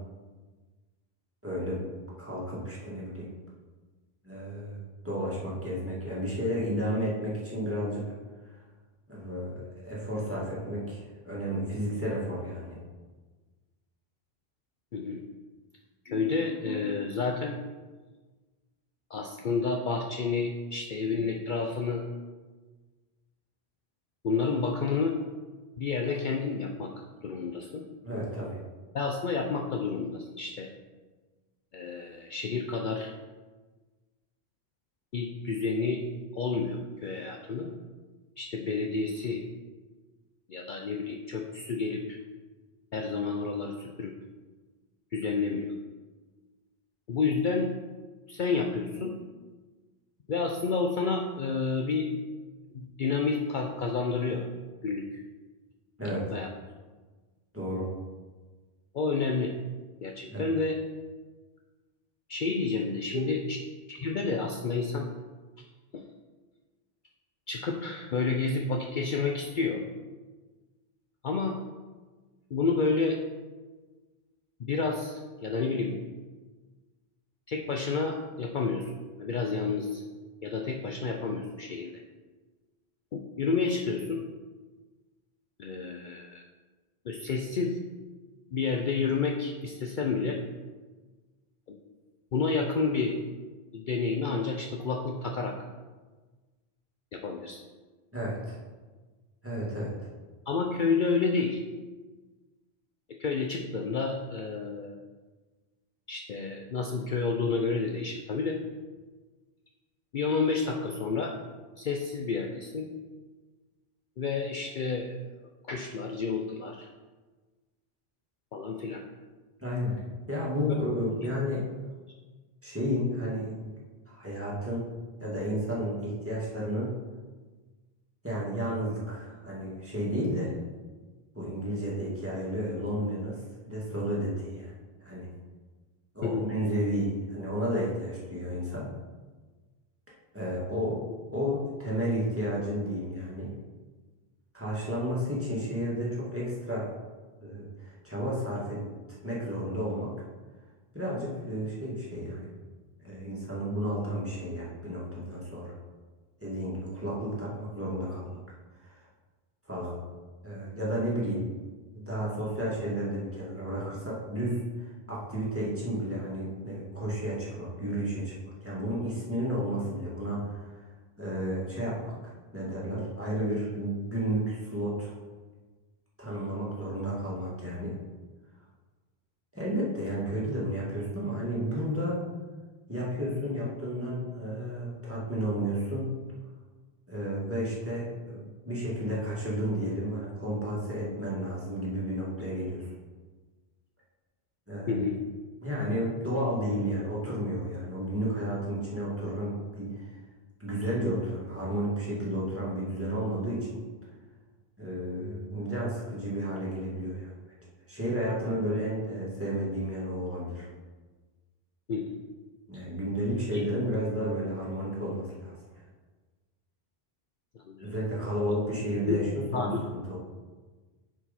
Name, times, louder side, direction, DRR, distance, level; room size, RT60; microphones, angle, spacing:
voice 1, 1.4-1.8 2.2-3.3 4.2-4.8 5.0-8.0 9.1-12.8 28.0-28.6 56.0-56.4 57.5-57.9 60.3-60.4 63.1-63.3 98.1-98.6 99.4-100.1 119.6-119.9 120.3-121.7 122.6-123.7 124.1-124.8 125.2-126.9 128.2-130.6 131.3-133.3 133.7-134.7 135.0-135.3 136.1-138.9 140.3-141.0 141.3-143.5 144.5-146.9 147.4-148.8 149.2-150.1 150.9-152.5 153.0-155.7 156.4-158.4 158.8-159.1 159.7-159.9 160.4-161.4 161.9-168.3 168.6-170.7 171.2-175.1 176.2-177.9 179.5-182.2 182.9-186.1 187.1-192.9 194.7-195.1 195.6-200.1 200.6-203.8 204.8-207.3 207.9-210.7 212.7-215.5 217.8-220.2, equal, 10° right, -7 dB, 2.1 m, -32 dB
voice 2, 14.9-15.2 16.0-17.6 19.1-22.0 24.2-25.2 25.8-27.8 28.9-30.7 31.7-33.1 35.1-36.0 36.3-37.7 38.4-39.4 40.5-42.2 42.9-44.2 45.1-45.7 47.1-47.7 48.3-49.2 50.3-52.1 52.7-54.4 54.8-55.1 56.3-56.5 58.9-59.5 60.0-60.8 62.3-63.6 63.9-65.1 65.9-66.0 67.5-69.8 71.2-71.6 72.5-73.2 74.6-76.0 77.5-78.9 79.2-80.0 80.4-81.9 83.1-84.2 85.6-86.4 87.1-87.8 88.5-90.4 91.7-91.8 92.3-93.2 93.7-95.5 97.1-97.6 100.5-101.6 103.2-105.0 106.1-108.6 110.1-111.3 111.8-112.9 114.2-115.2 115.7-116.9 118.5-119.0 120.6-120.7 136.2-136.4 194.9-195.2 211.9-212.2 213.5-213.6 217.7-217.9 219.1-219.2 219.5-220.0, left 4 dB, 55° left, 2 dB, 0.7 m, -30 dB
9.8 x 4.7 x 4.2 m, 1.3 s
omnidirectional pair, 1.1 m